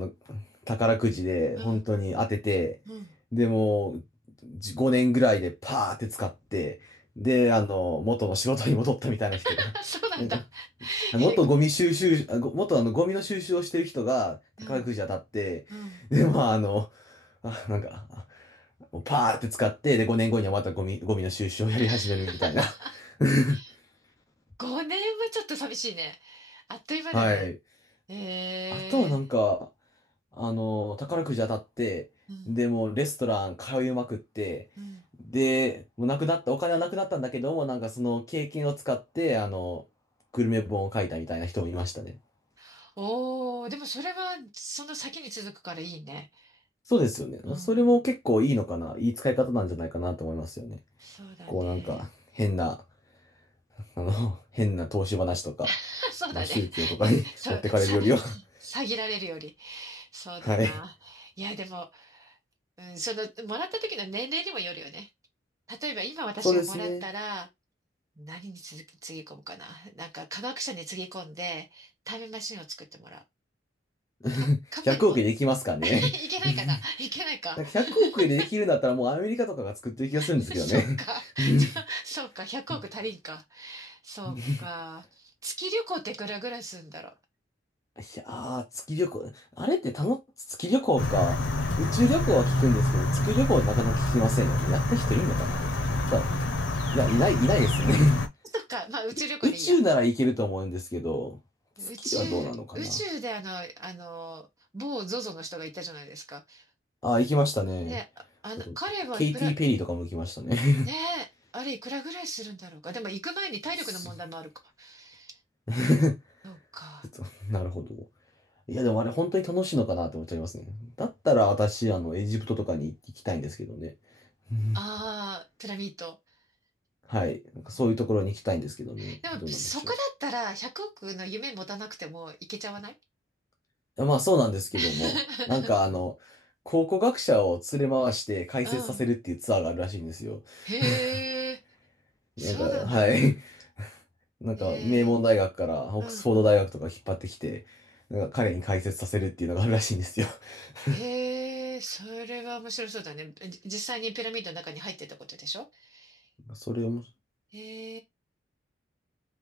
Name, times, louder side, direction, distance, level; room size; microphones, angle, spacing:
voice 1, 0.0-2.8 3.3-4.0 4.4-9.4 10.2-10.3 11.1-14.4 14.7-17.2 17.4-18.6 18.9-22.7 23.2-23.6 27.1-27.5 28.7-29.7 30.4-32.1 32.5-34.6 35.2-39.8 40.3-42.1 46.9-50.8 51.5-52.1 52.3-52.8 54.0-55.7 56.3-57.2 57.5-58.3 60.4-60.8 66.4-67.0 74.2-74.6 74.8-76.1 76.4-76.8 77.6-81.0 81.4-81.7 84.3-84.6 88.0-90.2 90.6-91.4 91.8-96.3 96.9-98.2 99.4-101.4 102.0-102.9 107.0-108.0 108.7-108.8 109.2-110.9 113.9-114.0 115.7-116.2 117.2-118.0 118.7-122.9 123.2-123.9 124.5-124.8 127.1-127.4 127.7-129.8 134.0-135.1 135.5-136.4 136.7-141.1 142.4-144.0 144.4-147.6 148.1-151.0 156.5-157.0, left 1 dB, 20° left, 0.5 m, -27 dB
voice 2, 9.4-11.4 14.6-14.9 15.7-16.0 21.8-22.9 23.5-23.7 24.6-27.5 28.1-29.2 32.3-32.5 34.8-35.0 42.6-46.5 47.5-48.0 51.0-52.0 55.6-62.4 62.8-65.1 65.7-67.5 68.2-73.2 74.7-75.2 75.8-78.2 80.1-87.1 97.0-97.5 98.5-99.7 101.8-102.5 102.7-104.5 104.7-106.6 107.9-108.0 108.4-109.5 110.8-111.3 111.5-114.5 114.8-115.3 116.4-117.1 124.7-126.2 127.7-127.8 129.0-132.9 134.7-135.7 138.6-139.1 140.6-141.6 142.4-143.0 144.6-145.1 146.0-146.5 150.9-156.2 157.5-158.0, right 2 dB, 20° right, 0.8 m, -35 dB
sound 1, 91.0-98.3, left 1 dB, 90° left, 0.8 m, -27 dB
3.6 x 2.8 x 3.0 m
head